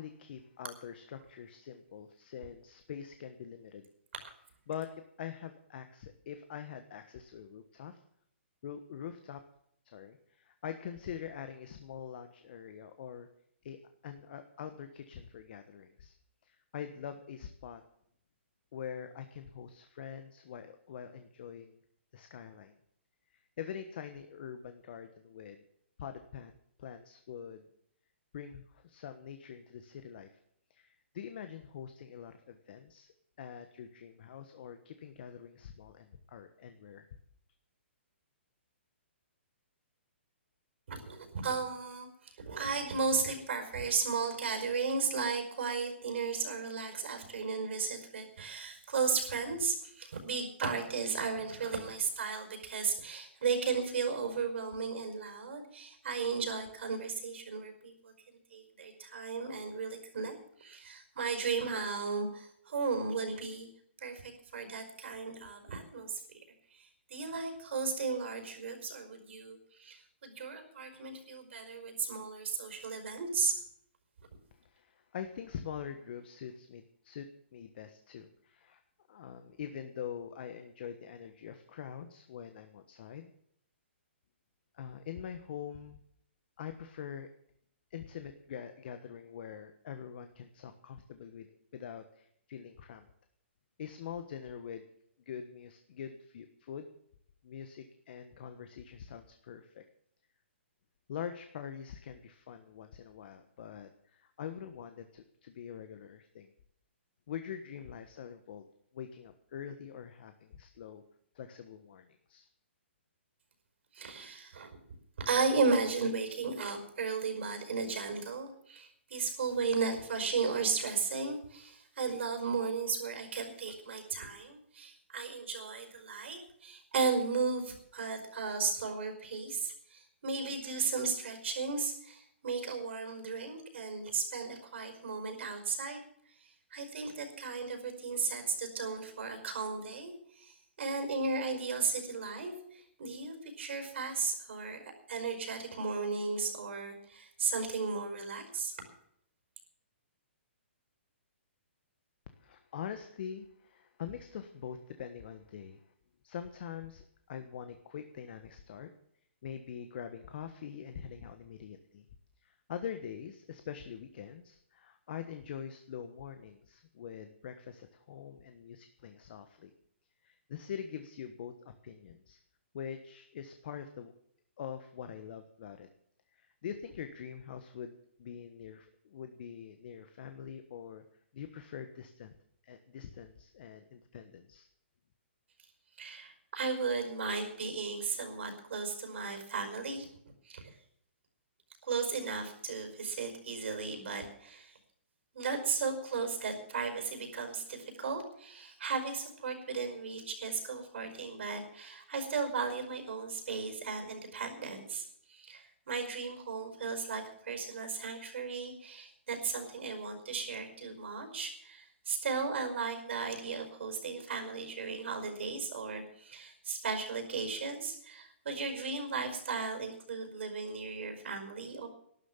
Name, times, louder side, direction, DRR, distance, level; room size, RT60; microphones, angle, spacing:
voice 1, 0.0-3.9 4.7-4.9 5.2-8.0 8.6-9.4 9.8-13.3 13.6-13.8 14.0-16.1 16.4-17.8 18.7-21.8 22.1-22.8 23.3-25.6 26.0-26.5 26.8-27.6 28.3-30.4 30.7-33.1 33.4-37.1 74.6-78.8 79.1-83.3 84.7-86.0 86.6-87.3 87.9-91.5 91.7-93.1 93.8-94.9 95.2-96.9 97.4-99.8 101.1-106.5 107.3-108.7 108.9-111.0 111.3-112.5 152.3-155.8 156.2-158.9 159.4-162.1 162.4-169.7 170.2-172.4 172.7-174.1 174.6-175.9 176.3-181.0 181.3-182.3 182.6-184.7, left 8 dB, 55° left, 8 dB, 1.3 m, -44 dB
voice 2, 40.9-58.1 58.5-60.4 60.6-63.7 64.0-66.4 66.7-73.6 113.9-114.7 115.2-136.0 136.4-144.8 145.1-148.7 186.0-190.1 190.4-190.7 191.8-194.8 195.3-221.9, right 5 dB, 70° right, 5 dB, 5.1 m, -35 dB
12.5 x 12.0 x 7.3 m, 0.68 s
hypercardioid pair, 150°, 7 cm